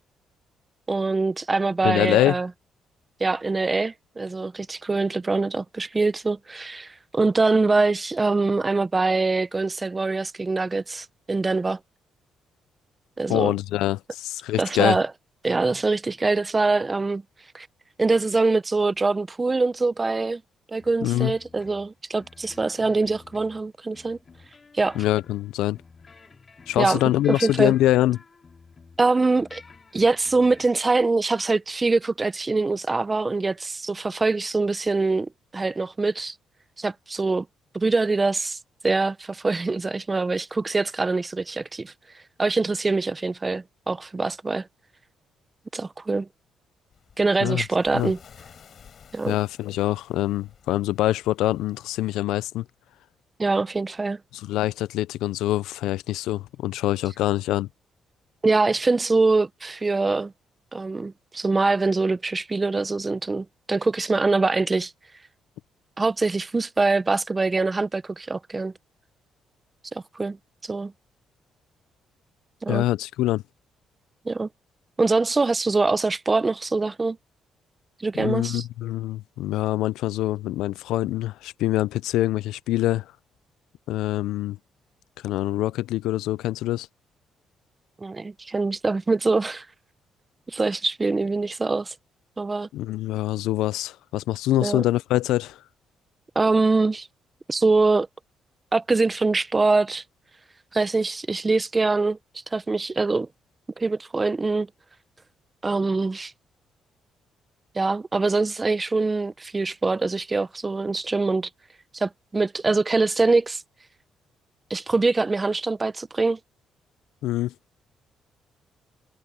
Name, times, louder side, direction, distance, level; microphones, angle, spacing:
voice 1, 0.9-2.5 3.2-11.8 13.2-13.5 14.6-15.1 15.4-17.2 17.5-17.7 18.0-20.4 20.7-24.2 24.7-25.0 26.8-27.0 27.3-27.7 29.0-29.6 29.9-36.3 36.8-37.5 37.7-38.6 38.8-41.9 42.4-44.7 45.7-46.3 47.2-48.2 49.1-49.3 53.4-54.2 58.4-60.3 60.7-64.9 66.0-68.7 69.9-70.4 70.6-70.9 72.6-72.8 74.2-74.5 75.0-77.2 78.0-78.6 88.0-89.7 90.5-91.9 92.4-92.7 94.6-94.8 96.3-97.1 97.5-98.1 98.7-100.0 100.7-102.2 102.5-103.3 103.8-104.7 105.6-106.3 107.7-111.5 111.9-113.6 114.7-116.4, right 3 dB, 25° right, 0.7 m, -23 dB
voice 2, 1.8-2.4 13.3-15.0 21.0-21.3 24.9-25.8 26.7-28.2 47.4-47.6 47.9-48.1 49.2-52.7 54.3-57.7 72.7-73.4 78.2-83.1 83.9-84.6 85.2-86.9 92.7-95.6 117.2-117.5, left 15 dB, 90° left, 0.4 m, -24 dB
sound 1, 20.8-23.7 23.9-29.1 29.4-30.7, left 4 dB, 35° left, 5.1 m, -50 dB
Waves surf, 46.9-52.1, left 7 dB, 55° left, 5.9 m, -53 dB
cardioid pair, 90°, 0 cm